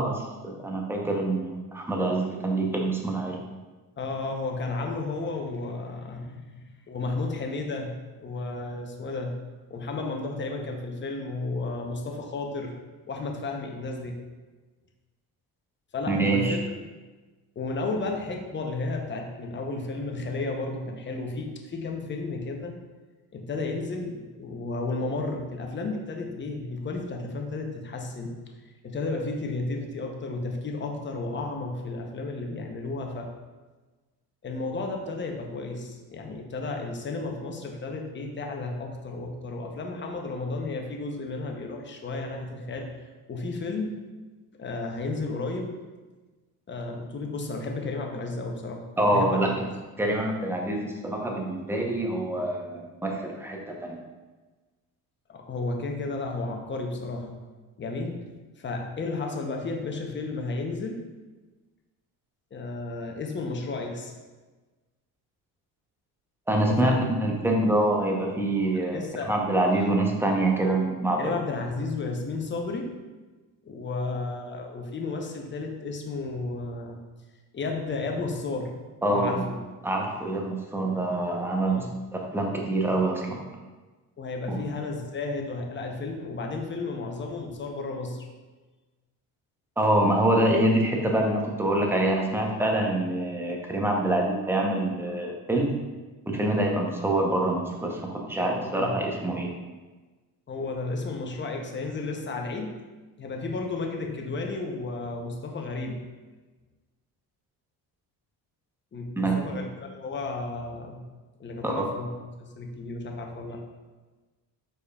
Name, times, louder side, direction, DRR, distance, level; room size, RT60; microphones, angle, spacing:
voice 1, 0.0-3.4 16.1-16.6 49.0-49.5 50.0-54.0 66.5-69.0 69.3-71.3 79.0-79.4 79.8-81.9 82.1-83.4 84.5-84.6 89.8-95.8 96.3-99.5 109.2-109.4 111.6-111.7, right 1 dB, 5° right, 0 dB, 0.7 m, -25 dB
voice 2, 4.0-9.3 9.7-12.8 13.1-14.2 15.9-16.6 17.6-22.8 23.3-28.4 28.8-33.3 34.4-43.0 43.3-44.0 44.6-45.7 46.7-49.7 55.3-57.4 57.8-58.3 58.6-61.0 62.5-64.1 66.7-67.0 68.8-69.3 69.7-69.9 71.2-72.9 73.6-77.0 77.5-78.7 79.1-79.5 81.7-81.9 84.2-88.3 98.4-98.9 100.5-102.8 103.2-106.0 108.9-111.0 111.4-112.1 112.4-113.6, left 3 dB, 30° left, 2 dB, 0.7 m, -33 dB
5.1 x 4.2 x 2.3 m, 1.3 s
cardioid pair, 95°, 41 cm